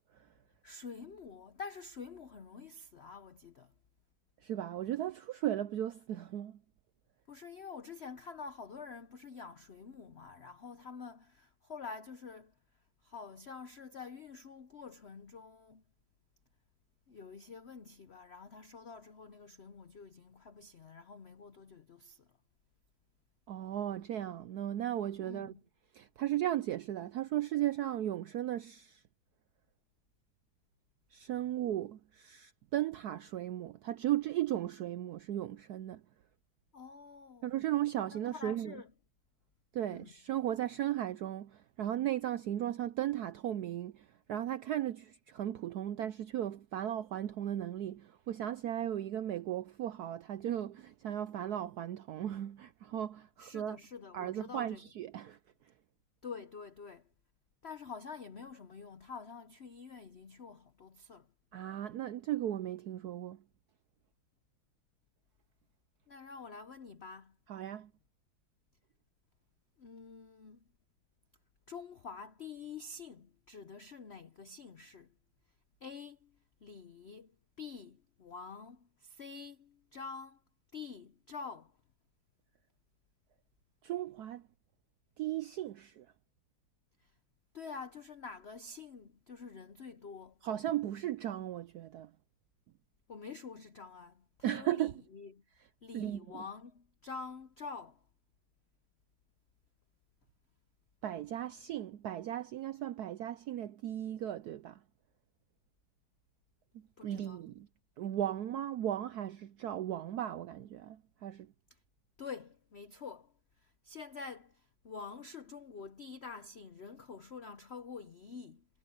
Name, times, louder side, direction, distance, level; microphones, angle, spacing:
voice 1, 0.6-3.7 7.3-12.5 13.0-15.8 17.1-22.3 25.2-25.6 36.7-37.5 38.3-38.9 39.8-40.1 53.4-54.8 56.2-57.1 57.6-61.3 66.1-67.4 69.8-70.6 71.7-75.1 75.8-76.4 76.6-80.4 80.7-81.8 87.0-87.1 87.5-90.4 93.1-95.4 95.8-98.0 107.0-107.4 112.2-113.3 113.6-118.6, left 5 dB, 75° left, 0.5 m, -47 dB
voice 2, 4.4-6.6 23.5-25.5 25.9-29.0 31.1-36.0 37.4-38.8 39.7-53.8 54.1-55.4 61.5-63.4 67.5-67.9 83.8-84.4 85.2-86.1 90.4-92.1 94.4-94.9 95.9-96.4 101.0-104.8 107.0-107.7 108.0-111.5, right 12 dB, 80° right, 0.9 m, -36 dB
omnidirectional pair, 2.2 m